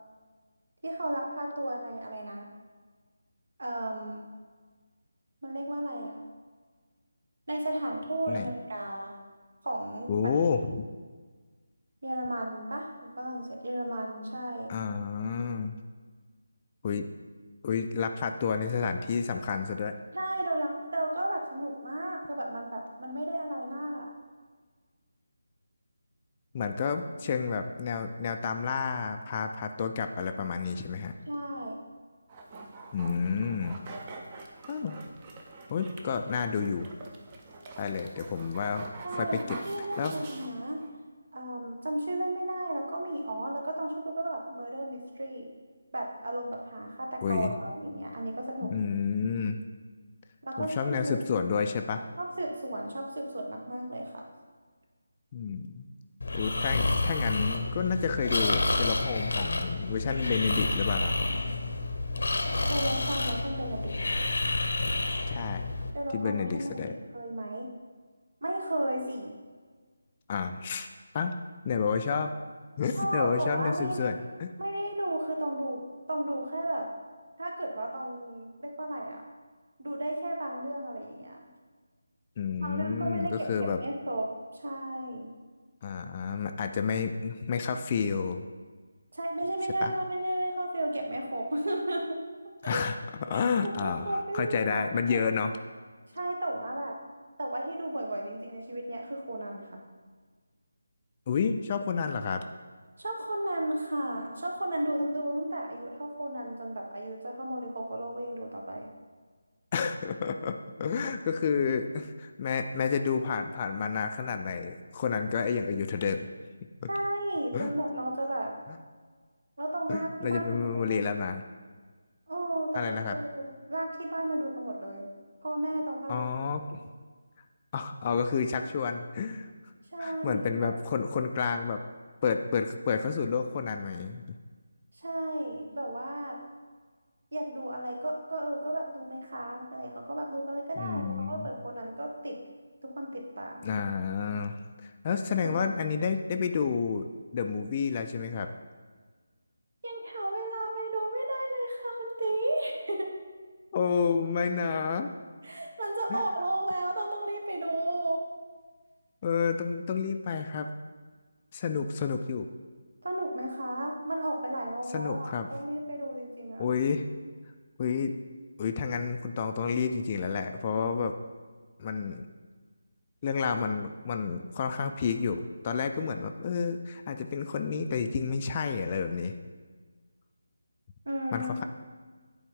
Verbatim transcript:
ที่เขาลักพาตัวอะไรอะไรนะเอ่อมันเรียกว่าอะไรอะในสถานทูตไหนอเมริกาของโอ้ประเทศเยอรมันปะหรือฝรั่งเศสเยอรมันใช่อ่าอุ้ยอุ้ยลักพาตัวในสถานที่สำคัญซะด้วยใช่ดูแล้วเราก็แบบสนุกมากคือแบบมันแบบมันไม่ได้อะไรมากอะเหมือนก็เชิงแบบแนวแนวตามล่าพาพาตัวกลับอะไรประมาณนี้ใช่ไหมฮะใช่อืมอ้าวโอ้ยก็น่าดูอยู่ได้เลยเดี๋ยวผมว่าใช่ค่อยไปเก็บแล้วที่แล้ว สำคัญนะเอ่อจำชื่อเรื่องไม่ได้แล้วก็มีอ๋อแล้วก็ต้องชื่อก็แบบ murder mystery แบบอารมณ์แบบหาฆาตกอุ้ยรอะไรอย่างเงี้ยอันนี้ก็สนุกอืมแล้วผมชอบก็ชื่อแนวสืบสวนด้วยใช่ปะชอบสืบสวนชอบสืบสวนมากๆเลยค่ะอืมอู้ถ้าถ้างั้นก็น่าจะเคยดูเชอร์ล็อกโฮมของเวอร์ชันเบเนดิกต์หรือเปล่าครับเคยฟังแล้วใช่เบนเดิกต์ใช่เชอร์ล็อกโฮที่เบเนมส์เบนดิกต์แสดงเดิกต์เคยไหมไม่เคยสิอ่าวอ่ะไหนบอกว่าชอบ ไหนบอกว่าชอบแนวสืบสวนไม่ได้ดูคือต้องดูต้องดูแค่แบบถ้าเกิดว่าต้องเรียกว่าอะไรอะดูได้แค่บางเรื่องอะไรอย่างเงี้ยอืบางเรื่องก็มไม่ได้ก็เก็บเก็บคือแบบไม่ครบใช่ อ่ามันอาจจะไม่ไม่เข้าฟิลใช่ไม่ใช่ไม่ใช่ใช่ปะ ไม่ใช่ไม่เข้าฟิลเก็บไม่ครบ อ่าเข้าใจได้มันเยอะเนาะใช่แต่ว่าแบบแต่ว่าที่ดูบ่อยๆจริงๆในชีวิตเนี้ยคือโคนันค่ะอุ๊ยชอบคนนั้นเหรอครับชอบโคนันค่ะชอบโคนันดูดูตั้งแต่อายุเท่าโคนันจนแบบอายุจะเท่าโมริโกโกโร่ก็ยังดูต่อไปก็คือแม้แม้จะดูผ่านผ่านมานานขนาดไหนคนนั้นก็ยังอายุเท่าเดิม ใช่จนแบบเราจะแบบเราต้องลากที่บ้านเราจะเป็นเมมโมรีแล้วนะโอ้ตอนอะไรนะครับนี้คือลากที่บ้านมาดูกันหมดเลยพ่อแม่ต้องก็อ๋อดูอ๋ออ๋อก็คือชักชวนใช่เหมือนเป็นแบบคนคนกลางแบบเปิดเปิดเปิดเข้าสู่โลกคนนั้นไหมใช่แบบว่า อยากดูอะไรก็ก็เออก็แบบดูไหมคะอะไรเขาก็แบบดูอะไรก็อืได้เขาก็เปิดมคนนั้นก็ติดทุกคนติดตามอ่าแล้วแสดงว่าอันนี้ได้ได้ไปดู The Movie แล้วใช่ไหมครับ ยังหาเวลาไปดูไม่ได้เลยค่ะคุณตี โอ้ไม่นะ มันจะออกโรงแล้วต้องต้องรีบไปดูเออต้องต้องรีบไปครับสนุกสนุกอยู่สนุกไหมคะมันออกไปหลายโรงสแล้วอ่ะนุกครับต้องรีบไปดูจริงๆอ่ะอุ้ยอุ้ยอุ้ยถ้างั้นคุณตองต้องรีบจริงๆแล้วแหละเพราะว่าแบบมันเรื่องราวมันมันค่อนข้างพีคอยู่ตอนแรกก็เหมือนแบบเอออาจจะเป็นคนนี้แต่จริงๆไม่ใช่อะไรแบบนี้อืมันค่อนข้างม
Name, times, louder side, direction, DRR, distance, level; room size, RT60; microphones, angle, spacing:
voice 1, 0.8-2.5 3.6-4.2 5.4-6.2 7.5-9.1 9.6-10.1 12.0-14.7 20.1-24.1 31.3-31.8 39.0-40.8 41.3-45.5 45.9-48.7 50.4-51.2 52.2-54.2 62.6-63.9 65.9-67.7 68.4-69.3 72.9-74.1 74.6-75.8 76.1-76.9 77.4-79.2 79.8-81.4 82.6-84.3 84.6-85.3 89.1-92.2 92.6-92.8 93.3-95.2 96.1-97.0 97.4-99.8 103.0-108.9 116.9-118.6 119.6-121.0 122.3-125.1 125.4-126.3 126.7-126.8 129.9-130.7 135.0-136.4 137.3-142.4 142.8-143.6 145.4-145.7 149.8-153.1 155.4-158.3 163.0-166.7 181.0-181.6, right 1 dB, 65° right, 2 dB, 1.3 m, -33 dB
voice 2, 10.1-10.9 14.7-15.7 16.8-17.1 17.6-19.9 26.5-31.1 32.9-33.8 34.7-35.0 35.7-36.9 37.8-38.9 39.1-39.6 40.0-40.1 47.2-47.5 48.6-49.6 50.6-52.0 55.3-55.9 56.3-61.2 65.3-65.6 66.1-66.9 70.3-70.9 71.1-71.4 71.6-72.3 72.8-74.5 82.4-83.8 85.8-88.4 89.8-89.9 92.6-95.5 101.3-102.4 109.7-116.2 116.8-116.9 117.5-117.7 118.7-118.8 119.9-121.4 122.7-123.2 126.1-126.8 127.7-129.5 130.0-131.8 132.2-134.4 140.8-141.5 143.6-144.6 145.0-147.1 147.3-148.5 153.7-155.1 156.1-156.2 159.2-160.7 161.5-162.5 164.9-165.5 166.6-167.0 167.8-168.1 168.6-171.2 171.8-172.3 173.2-179.3 181.3-181.6, left 6 dB, 30° left, 7 dB, 0.4 m, -30 dB
sound 1, 32.3-40.9, right 3 dB, 25° right, 0.6 m, -45 dB
Breathing, 56.2-65.9, left 2 dB, 65° left, 0.8 m, -29 dB
9.9 x 4.3 x 3.7 m, 1.5 s
figure-of-eight pair, 160°, 0 cm